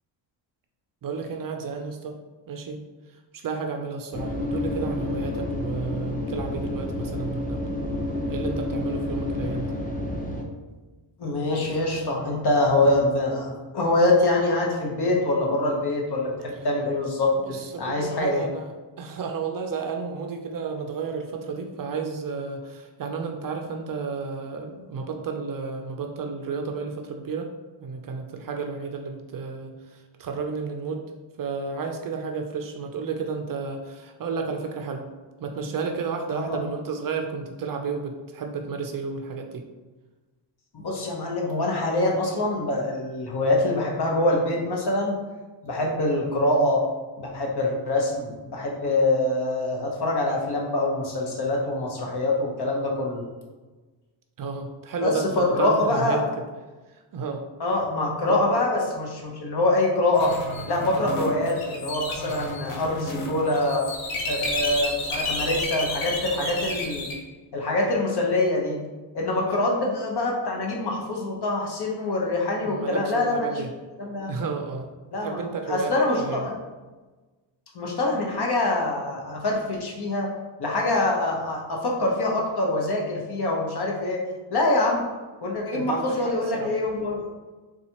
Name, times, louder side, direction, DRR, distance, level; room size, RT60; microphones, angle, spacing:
voice 1, 1.0-2.2 2.5-2.8 3.3-7.6 8.3-9.7 17.4-18.7 19.0-27.5 27.8-29.7 30.2-31.0 31.4-35.1 35.4-39.6 54.4-56.2 57.1-57.4 58.3-58.4 61.0-61.2 72.7-73.7 74.3-74.9 75.2-76.4 85.7-86.7, right 5 dB, 45° right, 4 dB, 0.5 m, -32 dB
sound 1, 4.1-10.4, left 1 dB, 20° left, 0.5 m, -29 dB
voice 2, 11.2-18.4 36.3-36.6 40.7-45.2 45.6-46.8 47.2-53.2 55.0-56.2 57.6-60.3 60.7-63.9 64.3-67.1 67.5-68.8 69.1-73.6 74.0-74.4 75.1-75.4 75.7-76.6 77.7-80.3 80.6-84.2 84.5-85.0 85.4-87.3, left 2 dB, 55° left, -1 dB, 0.9 m, -24 dB
sound 2, 60.2-67.1, left 1 dB, 85° left, 0.8 m, -31 dB
4.0 x 2.4 x 2.8 m, 1.2 s
cardioid pair, 70°, 48 cm